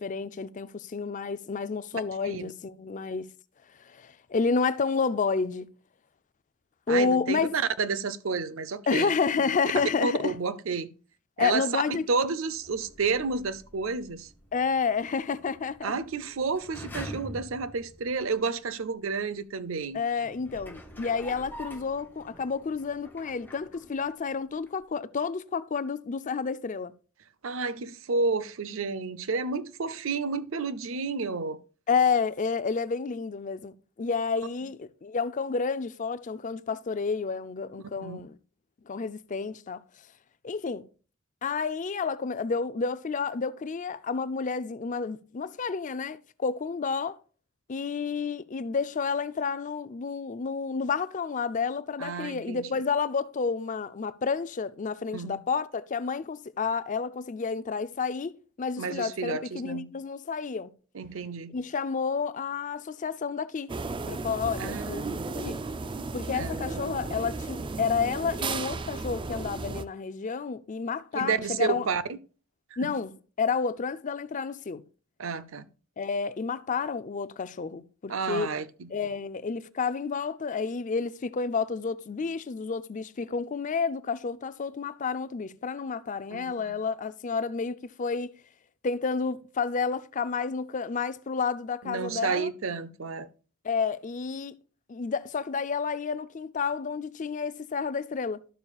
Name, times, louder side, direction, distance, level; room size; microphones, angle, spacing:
voice 1, 0.0-3.3 3.9-5.7 6.9-7.5 8.9-10.3 11.4-12.1 14.5-15.9 19.9-26.9 31.9-38.4 38.9-39.8 40.4-40.8 41.4-47.2 47.7-60.7 61.5-63.7 64.1-65.6 66.1-71.9 72.8-74.8 76.0-78.5 78.9-88.3 88.8-92.5 93.6-94.6 94.9-98.5, left 5 dB, 35° left, 0.4 m, -30 dB
voice 2, 6.9-9.1 9.8-10.9 11.4-14.3 15.8-20.0 27.4-31.6 38.0-38.2 52.0-52.7 55.1-55.4 58.8-59.9 60.9-61.6 64.6-65.2 66.3-66.6 71.1-72.2 72.8-72.9 75.2-75.7 78.1-78.9 86.3-86.8 91.8-93.3, right 4 dB, 65° right, 0.6 m, -31 dB
sound 1, 12.5-18.6 19.2-19.3 20.1-24.4 24.7-24.8, equal, 10° left, 1.1 m, -46 dB
sound 2, 63.7-69.9, right 3 dB, 25° right, 0.4 m, -34 dB
12.0 x 7.1 x 2.3 m
head